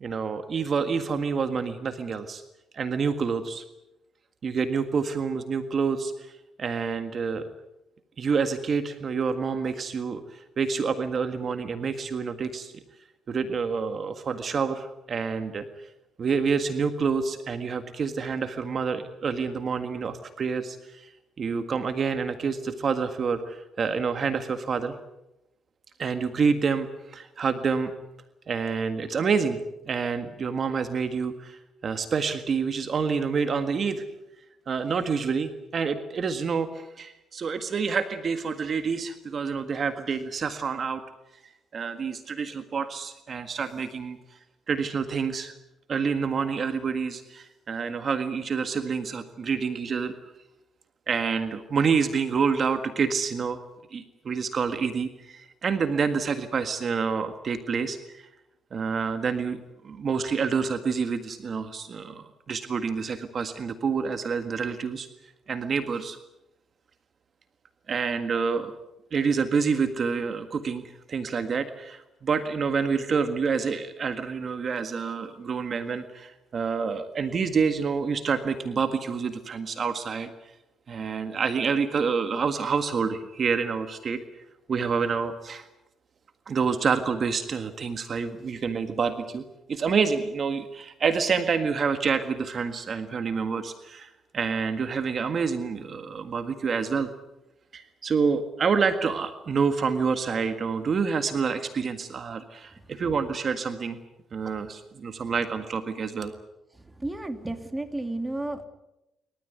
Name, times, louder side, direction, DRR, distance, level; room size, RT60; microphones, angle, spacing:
voice 1, 0.0-2.4 2.7-3.6 4.4-6.3 6.6-7.4 8.2-12.7 13.3-15.7 16.2-21.1 21.4-24.9 26.0-27.9 28.5-29.6 29.9-34.0 34.7-41.0 41.4-44.2 44.7-45.5 45.9-50.1 51.1-53.6 53.9-58.3 58.7-59.6 59.8-65.1 65.5-66.2 67.9-68.7 69.1-80.3 80.9-84.2 84.7-85.7 86.5-97.1 97.7-104.0 104.3-106.3, right 5 dB, 50° right, 8 dB, 1.7 m, -28 dB
voice 2, 106.8-108.6, right 2 dB, 15° right, 7 dB, 2.6 m, -32 dB
27.5 x 14.0 x 9.5 m, 0.93 s
cardioid pair, 90°, 0 cm